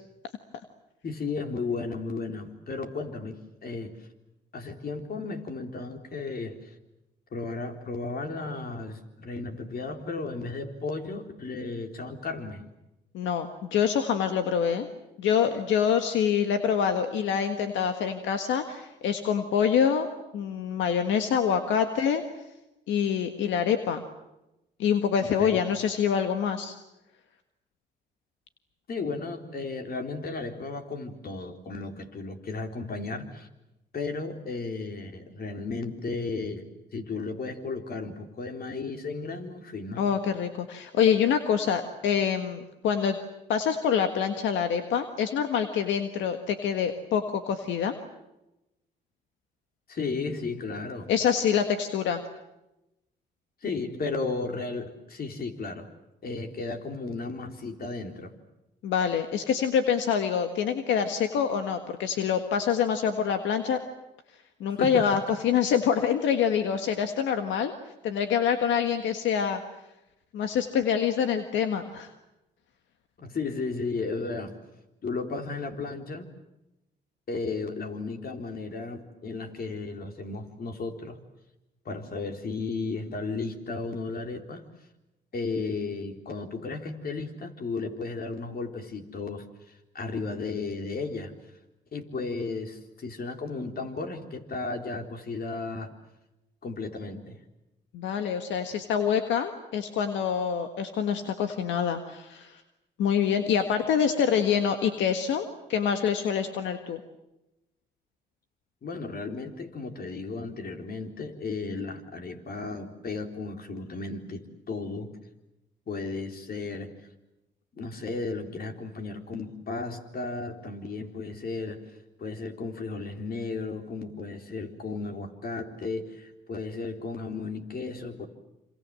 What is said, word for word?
Sí, sí, es muy buena, muy buena. Pero cuéntame, eh, hace tiempo me comentaban que probara- probaban las reinas pepiadas, pero en vez de pollo le echaban carne. No, yo eso jamás lo probé, ¿eh? Yo, yo sí la he probado y la he intentado hacer en casa, es con pollo, mm, mayonesa, aguacate y, y la arepa y un poco de Ok. cebolla, no sé si lleva algo más. Sí, bueno, eh, realmente la arepa va con todo, con lo que tú lo quieras acompañar, pero eh, realmente si tú le puedes colocar un poco de maíz en grano, fino. Oh, qué rico. Oye, y una cosa, em, cuando pasas por la plancha la arepa, ¿es normal que dentro te quede poco cocida? Sí, sí, Es claro. así la textura. Sí, pero real, sí, sí, claro. Eh, queda como una masita dentro. Vale, es que siempre he pensado, digo, ¿tiene que quedar seco o no? Porque si lo pasas demasiado por la plancha, nunca llega a cocinarse por dentro y yo digo, ¿será esto normal? Tendré que hablar con alguien que sea más especialista en el tema. Sí, sí, sí, o sea, tú lo pasas en la plancha. Eh, la única manera en la que lo hacemos nosotros para saber si está lista o no la arepa, eh, cuando tú creas que esté lista, tú le puedes dar unos golpecitos arriba de, de ella. Y pues si suena como un tambor es que está ya cocida completamente. Vale, o sea, si está hueca es cuando es cuando está cocinada. Muy bien. Y aparte de este relleno y queso, ¿qué más le sueles poner tú? Bueno, realmente, como te digo anteriormente, eh, la arepa pega con absolutamente todo. Puede ser, no sé, lo quieres acompañar con pasta, también puede ser, puede ser con frijoles negros, como puede ser con aguacate, puede ser con jamón y queso.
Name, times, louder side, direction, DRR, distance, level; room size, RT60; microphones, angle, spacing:
voice 1, 1.0-4.0 4.5-6.7 7.3-12.6 25.4-25.6 28.9-33.5 33.9-40.0 49.9-51.1 53.6-55.9 56.2-58.3 64.7-65.1 73.2-74.6 75.0-76.3 77.3-81.2 81.9-84.6 85.3-89.4 89.9-91.3 91.9-95.9 96.6-97.4 108.8-115.2 115.9-116.9 117.7-121.8 122.2-128.3, left 3 dB, 55° left, 5 dB, 4.0 m, -34 dB
voice 2, 13.1-14.9 15.2-20.1 20.3-22.2 22.9-24.0 24.8-26.7 40.0-43.2 43.5-47.9 51.1-52.2 58.8-63.8 64.6-67.7 68.0-69.6 70.3-72.1 97.9-102.6 103.0-107.0, left 7 dB, 85° left, 7 dB, 1.7 m, -26 dB
27.0 x 26.5 x 7.8 m, 0.94 s
supercardioid pair, 65°, 19 cm